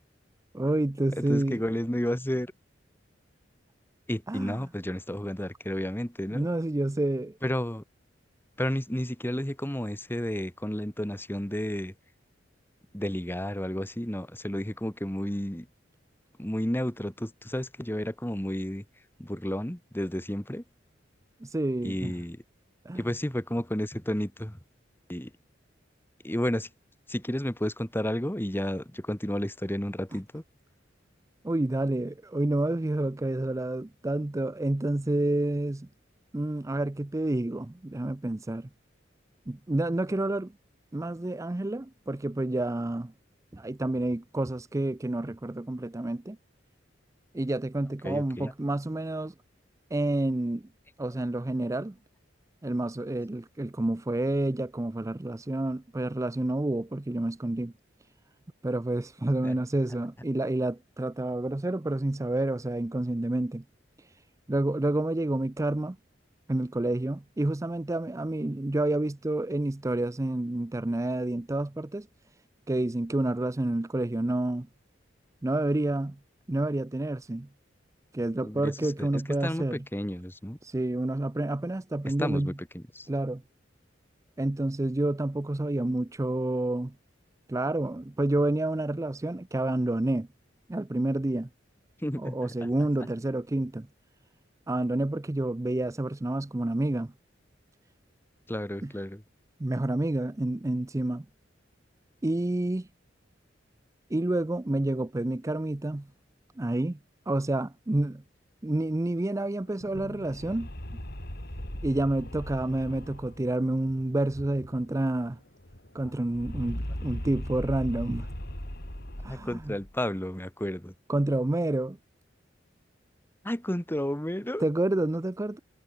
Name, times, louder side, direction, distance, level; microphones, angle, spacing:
voice 1, 0.5-1.6 4.3-4.6 6.3-7.4 21.4-22.1 22.8-23.0 31.4-35.9 36.3-38.7 39.5-40.5 40.9-43.1 43.5-46.4 47.3-49.3 49.9-50.6 51.0-52.0 52.6-57.7 58.6-63.6 64.0-64.1 64.5-66.0 66.5-72.1 72.7-74.7 75.4-76.2 76.5-77.5 78.1-79.8 80.6-82.5 83.1-83.4 84.4-86.9 87.5-90.3 90.7-91.5 92.2-93.9 94.7-97.1 98.8-98.9 99.6-101.3 102.2-102.9 104.1-106.1 106.6-107.0 107.3-108.2 108.6-110.7 111.8-115.4 115.9-118.3 119.2-119.7 121.1-122.0 124.6-125.6, right 1 dB, 15° right, 0.5 m, -29 dB
voice 2, 1.2-2.5 4.1-6.5 7.4-7.8 8.6-11.9 12.9-15.7 16.4-18.8 19.2-20.6 21.8-22.4 22.9-24.6 25.1-25.3 26.2-26.7 27.1-30.4 48.0-48.5 59.4-59.6 78.4-80.6 82.2-83.1 92.0-92.7 98.5-99.2 119.3-120.9 123.4-124.6, equal, 10° left, 2.1 m, -32 dB
sound 1, 109.7-115.0 115.3-115.4 115.6-120.0, equal, 60° left, 5.6 m, -39 dB
head